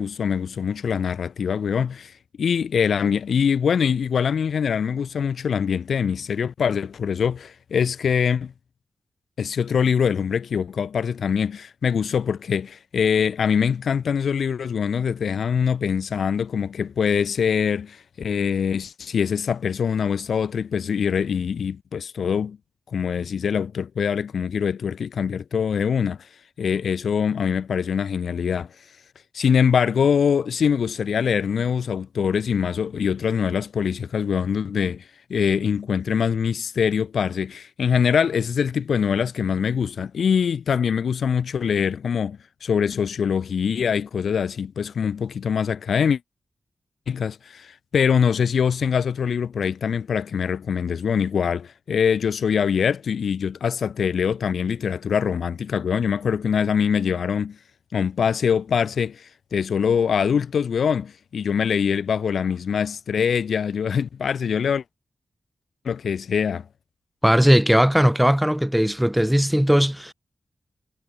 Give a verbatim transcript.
gustó, me gustó mucho la narrativa, weón. Y, el ambi- y bueno, y- igual a mí en general me gusta mucho el ambiente de misterio, parce. Por eso es que este otro libro del hombre equivocado, parce, también me gustó porque eh, a mí me encantan esos libros, weón, donde te dejan uno pensando como que puede ser, eh, si es esta persona o esta otra, y pues, y, re- y- y, pues todo, como decís, el autor puede darle como un giro de tuerca y cambiar todo de una. Eh, eso a mí me parece una genialidad. Sin embargo, sí me gustaría leer nuevos autores y más o- y otras novelas policíacas, weón, donde eh, encuentre más misterio, parce. En general, ese es el tipo de novelas que más me gustan. Y también me gusta mucho leer como sobre sociología y cosas así, pues como un poquito más académicas. Pero no sé si vos tengas otro libro por ahí también para que me recomiendes, weón. Igual, eh, yo soy abierto y, y yo hasta te leo también literatura romántica, weón. Yo me acuerdo que una vez a mí me llevaron a un paseo, parce, de solo adultos, weón. Y yo me leí el Bajo la misma estrella. Yo, parce, yo leo lo que sea. Parce, qué bacano, qué bacano que te disfrutes distintos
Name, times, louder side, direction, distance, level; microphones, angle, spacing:
voice 1, 0.0-2.1 2.4-8.5 9.4-22.6 22.9-26.2 26.6-28.7 29.3-35.0 35.3-46.2 47.1-57.6 57.9-64.8 65.8-66.7, left 7 dB, 85° left, 6.1 m, -23 dB
voice 2, 67.2-70.1, equal, 5° right, 4.4 m, -18 dB
cardioid pair, 65°, 0 cm